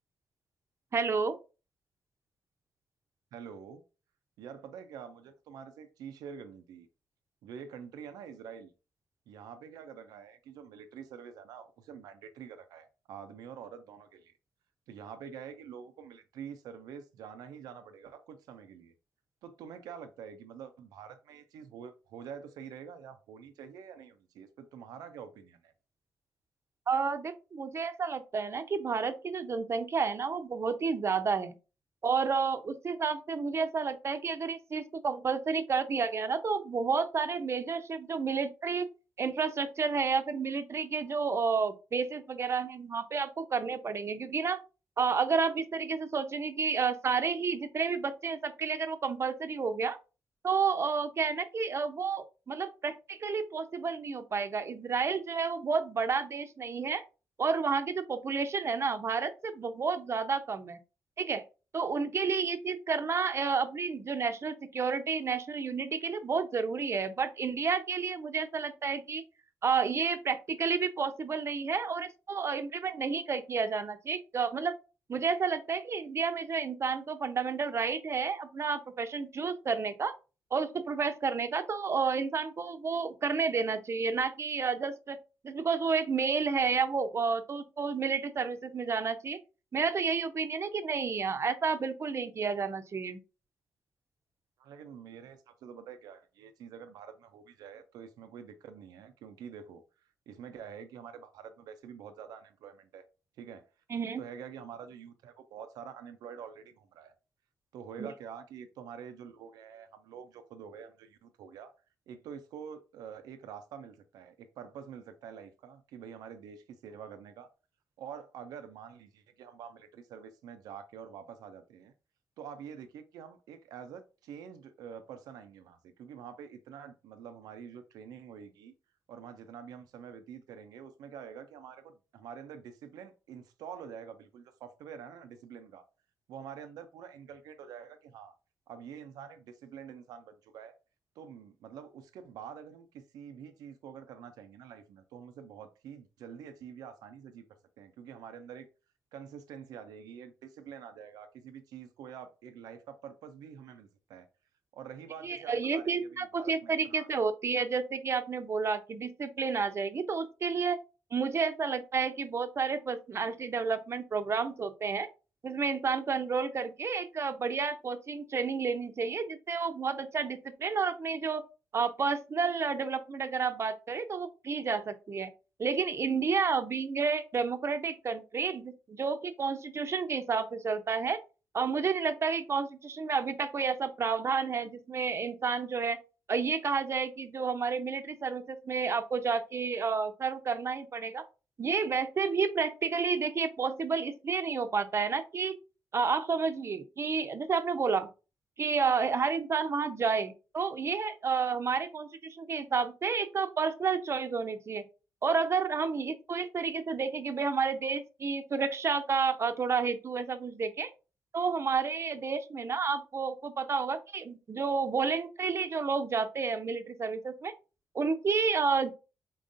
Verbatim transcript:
Hello. Hello. यार पता है क्या, मुझे ना तुम्हारे से एक चीज शेयर करनी थी। जो ये कंट्री है ना, इसराइल, यहाँ पे क्या कर रखा है कि जो मिलिट्री सर्विस है ना उसे मैंडेटरी कर रखा है, आदमी और औरत दोनों के लिए। तो यहाँ पे क्या है कि लोगों को मिलिट्री सर्विस जाना ही जाना पड़ेगा कुछ समय के लिए। तो तुम्हें क्या लगता है कि मतलब भारत में ये चीज हो हो जाए तो सही रहेगा, या होनी चाहिए या नहीं होनी चाहिए? इस पे तुम्हारा क्या ओपिनियन है? अ देखो, मुझे ऐसा लगता है ना कि भारत की जो जनसंख्या है ना वो बहुत ही ज्यादा है। और अ, उस हिसाब से मुझे ऐसा लगता है कि अगर इस चीज को कंपलसरी कर दिया गया ना तो बहुत सारे मेजर शिप जो मिलिट्री इंफ्रास्ट्रक्चर है या फिर मिलिट्री के जो बेसिस वगैरह है वहां पे आपको करने पड़ेंगे, क्योंकि ना अ, अगर आप इस तरीके से सोचेंगे कि अ, सारे ही जितने भी बच्चे हैं सबके लिए अगर वो कंपलसरी हो गया तो अ, क्या है ना कि अ, वो मतलब प्रैक्टिकली पॉसिबल नहीं हो पाएगा। इसराइल जो है वो बहुत बड़ा देश नहीं है, और वहां की जो पॉपुलेशन है ना भारत से बहुत ज्यादा कम है। ठीक है। तो उनके लिए ये चीज करना अ, अपनी जो नेशनल सिक्योरिटी नेशनल यूनिटी के लिए बहुत जरूरी है, बट इंडिया के लिए मुझे ऐसा लगता है कि अ, ये प्रैक्टिकली भी पॉसिबल नहीं है और इसको इम्प्लीमेंट नहीं कर, किया जाना चाहिए। अ, मतलब मुझे ऐसा लगता है कि इंडिया में जो इंसान को फंडामेंटल राइट है अपना प्रोफेशन चूज करने का और उसको प्रोफेस करने का, तो अ, इंसान को वो करने देना चाहिए, ना कि जस्ट जस्ट बिकॉज वो एक मेल है या वो अ, तो उसको मिलिट्री सर्विसेज में जाना चाहिए। मेरा तो यही ओपिनियन है कि नहीं, अ, ऐसा बिल्कुल नहीं किया जाना चाहिए। लेकिन मेरे हिसाब से तो पता है क्या, ये चीज अगर भारत में हो भी जाए तो इसमें कोई दिक्कत नहीं है, क्योंकि देखो इसमें क्या है कि हमारे भारत में वैसे भी बहुत ज्यादा अनएम्प्लॉयमेंट है। ठीक है। हम्म। तो है क्या कि हमारा जो यूथ है वो बहुत सारा अनएम्प्लॉयड ऑलरेडी घूम रहा है। तो होएगा क्या कि एक तो हमारे जो लोग हैं, हम लोग जो खुद हो गए, हम जो यूथ हो गया, एक तो इसको अ, एक रास्ता मिल सकता है, एक पर्पस मिल सकता है लाइफ का कि भाई हमारे देश की सेवा करने का। और अगर मान लीजिए कि हम वहाँ मिलिट्री सर्विस में जाके और वापस आ जाते हैं, तो आप ये देखिए कि हम एक एज अ चेंज्ड पर्सन आएंगे वहां से, क्योंकि वहां पे इतना मतलब हमारी जो ट्रेनिंग होएगी और वहां जितना भी हम समय व्यतीत करेंगे उसमें क्या होएगा कि हमारे को हमारे अंदर डिसिप्लिन इंस्टॉल हो जाएगा। बिल्कुल जो सॉफ्टवेयर है ना डिसिप्लिन का, वो हमारे अंदर पूरा इनकलकेट हो जाएगा कि हाँ, अब ये इंसान एक डिसिप्लिन्ड इंसान बन चुका है। तो मतलब उसके बाद अगर हम किसी भी चीज को अगर करना चाहेंगे ना लाइफ में, तो हम उसे बहुत ही जल्दी अचीव या आसानी से अचीव कर सकते हैं, क्योंकि हमारे अंदर एक कंसिस्टेंसी आ जाएगी, एक डिसिप्लिन आ जाएगा किसी भी चीज को, या एक लाइफ का पर्पस भी हमें मिल सकता है। और रही बात जैसे ये आप ये बता रहे हैं चीज कि अभी ना कुछ भारत इस में तरीके इतना। से होती है जैसे कि आपने बोला कि डिसिप्लिन आ जाएगी, तो उसके लिए मुझे ऐसा लगता है कि बहुत सारे पर्सनालिटी डेवलपमेंट प्रोग्राम्स होते हैं जिसमें इंसान को एनरोल करके एक अ, बढ़िया कोचिंग ट्रेनिंग लेनी चाहिए, जिससे वो बहुत अच्छा डिसिप्लिन और अपनी जो पर्सनल डेवलपमेंट अगर आप बात करें तो वो की जा सकती है। लेकिन India being a democratic country जो कि कॉन्स्टिट्यूशन के हिसाब से चलता है, और मुझे नहीं लगता कि कॉन्स्टिट्यूशन में अभी तक कोई ऐसा प्रावधान है जिसमें इंसान जो है अ, ये कहा जाए कि जो हमारे मिलिट्री सर्विसेज में आपको जाके सर्व करना ही पड़ेगा। ये वैसे भी प्रैक्टिकली देखिए पॉसिबल इसलिए नहीं हो पाता है ना कि अ, आप समझिए कि जैसे आपने बोला कि अ, हर इंसान वहां जाए, तो ये है अ, हमारे कॉन्स्टिट्यूशन के हिसाब से एक पर्सनल चॉइस होनी चाहिए। और अगर हम इसको इस तरीके से देखें कि भाई हमारे देश की सुरक्षा का अ, थोड़ा हेतु ऐसा कुछ देखें, तो हमारे देश में ना आपको को पता होगा कि जो वॉलेंट्रीली जो लोग जाते हैं मिलिट्री सर्विसेज में उनकी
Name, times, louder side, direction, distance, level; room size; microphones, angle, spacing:
voice 1, 0.9-1.4 26.9-31.5 32.0-38.9 39.2-44.6 45.0-50.0 50.4-57.0 57.4-60.8 61.2-61.4 61.7-69.2 69.6-74.8 75.1-80.1 80.5-85.2 85.4-89.4 89.7-93.2 103.9-104.2 108.0-108.1 155.2-160.8 161.1-165.1 165.4-171.4 171.7-175.3 175.6-181.2 181.5-186.0 186.3-191.2 191.6-195.6 195.9-198.1 198.6-204.8 205.2-210.9 211.3-217.5 217.9-218.9, right 5 dB, 45° right, 0.6 m, -31 dB
voice 2, 3.3-3.8 4.4-6.9 7.4-8.7 9.3-14.4 14.9-18.9 19.4-25.7 94.6-103.0 103.4-103.7 104.2-107.1 107.7-111.7 112.1-117.5 118.0-121.9 122.4-128.7 129.1-135.8 136.3-138.3 138.7-140.7 141.2-147.5 147.8-148.7 149.1-154.3 154.7-157.1, right 7 dB, 90° right, 0.4 m, -47 dB
4.7 x 3.7 x 2.5 m
cardioid pair, 60°, 6 cm